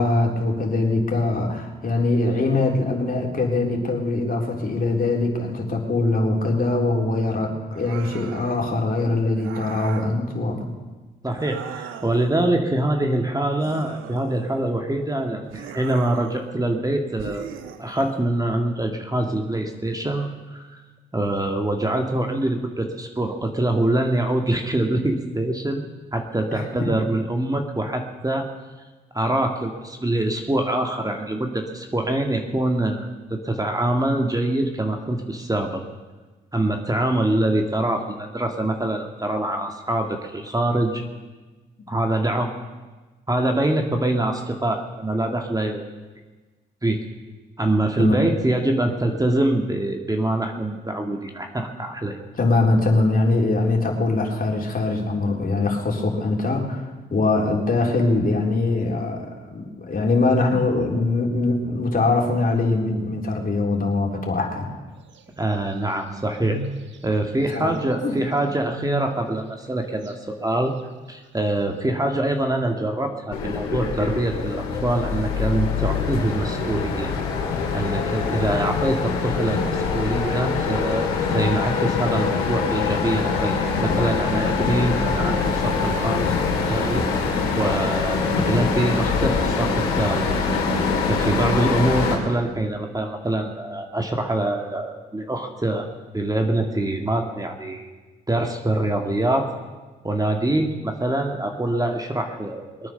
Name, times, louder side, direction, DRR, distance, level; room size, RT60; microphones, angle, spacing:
voice 1, 0.0-10.6 26.5-26.9 48.0-48.2 52.4-56.8 57.1-64.7 67.5-68.2, left 2 dB, 45° left, 0 dB, 3.7 m, -22 dB
sound 1, 7.7-8.7 9.4-10.2 11.3-12.3 13.6-14.7 15.5-16.5 17.2-18.2, right 9 dB, 75° right, 1.0 m, -38 dB
voice 2, 11.2-17.4 17.8-20.8 21.1-25.8 26.1-28.5 29.1-35.8 36.5-41.0 41.9-42.5 43.3-45.9 46.8-47.0 47.6-52.2 65.4-66.6 67.0-70.7 71.1-77.1 77.7-90.3 91.1-95.9 96.1-97.9 98.3-99.5 100.0-102.9, right 1 dB, 15° right, 4 dB, 2.1 m, -24 dB
sound 2, 65.1-67.0 67.5-67.6 67.9-68.0 68.2-69.3 69.6-71.0, right 2 dB, 60° right, 1.3 m, -36 dB
sound 3, 73.3-92.2, left 5 dB, 85° left, 2.0 m, -24 dB
22.0 x 9.4 x 6.9 m, 1.3 s
hypercardioid pair, 45°, 21 cm